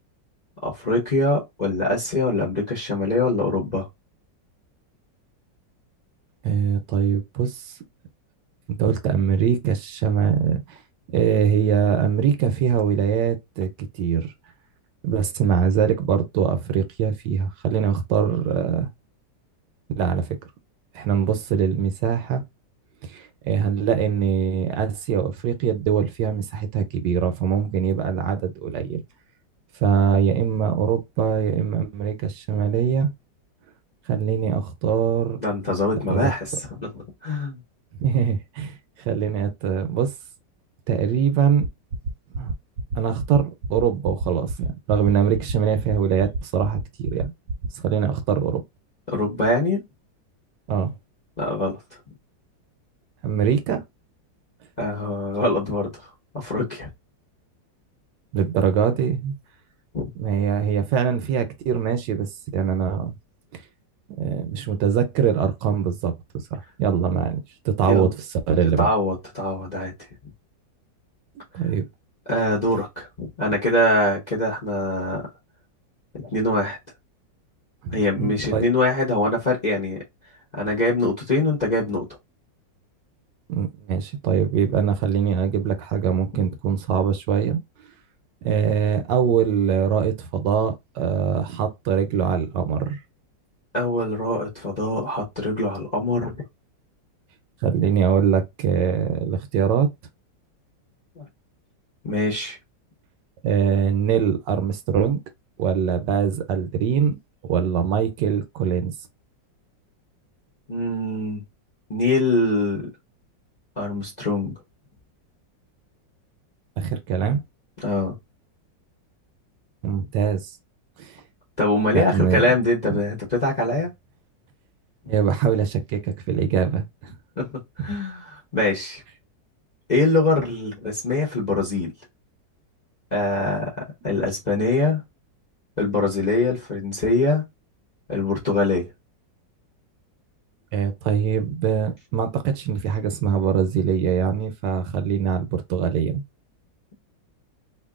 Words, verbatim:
افريقيا ولا اسيا ولا امريكا الشمالية ولا اوروبا؟ آه طيب بص، انت قلت امريكا الشمال. آه هي امريكا فيها ولايات كتير، بس مع ذلك برضو افريقيا فيها. خلينا اختار آه لا، على فكرة احنا نبص للمساحة. آه هنلاقي ان اسيا وافريقيا الدول فيها مساحتها كبيرة، فممكن يبقى العدد قليل. فيا اما اوروبا يا اما امريكا الشمالية. خليني اختار ده انت ظابط اوروبا. مباحث. خليني أت... بص، تقريبا انا اختار اوروبا وخلاص يعني، رغم ان امريكا الشماليه فيها ولايات بصراحه كتير يعني، بس خليني اختار اوروبا. اوروبا يعني؟ اه. لا غلط. امريكا. آه غلط برضه. افريقيا. للدرجه دي؟ ما هي هي فعلا فيها كتير ماشي، بس يعني انا آه، مش متذكر الارقام بالظبط، صح؟ يلا معلش، تتعوض يلا. في السؤال اللي بعد. تتعوض تتعوض عادي. طيب. آه دورك. انا كده كده احنا اتنين واحد. هي مش اتنين طيب. واحد، هو انا فرق يعني. انا جايب نقطتين وانت جايب نقطة. ماشي طيب، يبقى انا خليني اجيب لك حاجه ممكن تكون صعبه شويه. آه، اول رائد فضاء آه، حط رجله على القمر. اول رائد فضاء حط رجله على القمر. خليني أقول لك آه، الاختيارات. ماشي. آه، نيل أرمسترونج، ولا باز ألدرين، ولا مايكل كولينز. مم. نيل ارمسترونج. آخر كلام. اه. ممتاز. طب امال ايه لا اخر م... كلام دي؟ انت ب... انت بتضحك عليا. بحاول أشككك في الإجابة. ماشي. ايه اللغة الرسمية في البرازيل؟ آه الاسبانية، البرازيلية، الفرنسية، البرتغالية. آه، طيب آه، ما أعتقدش إن في حاجة اسمها برازيلية يعني، فخلينا على البرتغالية.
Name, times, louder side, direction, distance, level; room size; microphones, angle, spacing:
voice 1, 0.6-3.9 35.4-37.6 49.1-49.8 51.4-51.8 54.8-55.9 56.3-56.9 59.9-60.1 67.9-68.1 68.8-69.9 72.3-75.2 76.2-76.8 77.9-80.0 80.6-82.0 93.7-96.4 101.2-101.3 102.0-102.6 110.7-111.4 111.9-112.9 113.8-114.5 117.8-118.1 121.6-123.9 127.4-127.5 127.8-129.0 129.9-131.9 133.1-135.0 135.8-137.4 138.1-138.9, left 2 dB, 35° left, 0.8 m, -23 dB
voice 2, 6.4-7.7 8.7-10.6 11.1-14.3 15.0-18.9 20.0-20.4 20.9-22.4 23.1-29.0 29.8-33.1 34.1-35.4 36.1-36.3 38.0-38.8 39.0-40.1 40.9-41.7 42.4-42.5 43.0-47.3 47.8-48.6 50.7-51.0 53.2-53.8 58.3-59.4 60.2-63.2 63.5-63.6 64.2-66.1 66.5-68.1 68.5-68.9 71.5-71.9 77.8-78.6 83.5-87.6 88.4-93.0 97.6-99.9 103.4-105.2 105.6-107.2 107.4-108.9 116.8-117.4 119.8-120.5 121.0-121.1 121.9-122.5 122.8-123.0 125.1-126.9 127.8-127.9 140.7-146.2, right 7 dB, 75° right, 1.3 m, -22 dB
sound 1, 41.6-47.7, right 2 dB, 55° right, 1.0 m, -28 dB
2.9 x 2.6 x 3.5 m
omnidirectional pair, 2.0 m